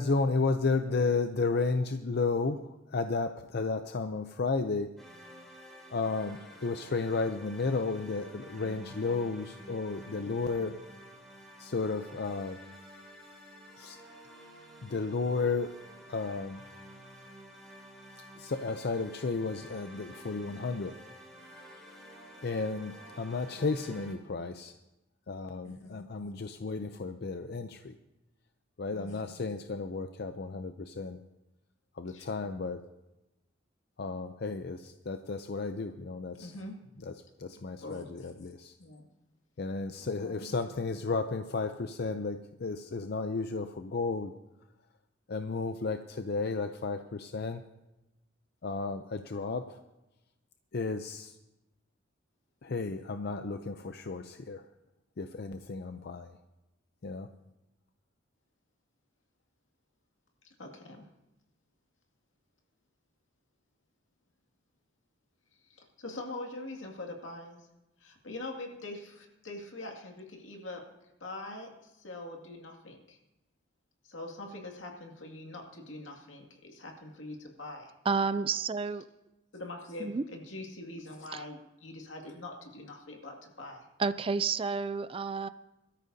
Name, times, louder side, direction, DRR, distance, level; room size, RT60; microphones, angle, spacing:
voice 1, 0.0-2.6 2.9-4.9 5.9-10.7 11.6-12.6 13.8-14.0 14.8-15.7 16.1-16.6 18.4-20.9 22.4-24.7 25.3-27.9 28.8-31.2 32.0-32.8 34.0-36.5 37.1-37.2 37.4-38.7 39.6-44.3 45.3-47.6 48.6-49.8 50.7-51.3 52.6-54.6 55.2-56.3 57.0-57.3, left 3 dB, 55° left, 8 dB, 0.5 m, -33 dB
sound 1, 5.0-24.1, equal, ahead, 3.2 m, -51 dB
voice 2, 25.6-26.0 28.9-29.4 32.1-32.3 36.4-36.8 37.8-38.3 38.8-39.1 40.2-40.5 60.6-61.1 65.7-67.7 68.0-70.9 71.2-73.2 74.0-77.9 79.5-83.9, left 2 dB, 85° left, 2 dB, 2.3 m, -44 dB
voice 3, 78.1-79.0 80.0-80.2 81.3-81.4 84.0-85.5, right 5 dB, 30° right, 14 dB, 0.4 m, -30 dB
21.5 x 13.0 x 2.8 m, 0.95 s
head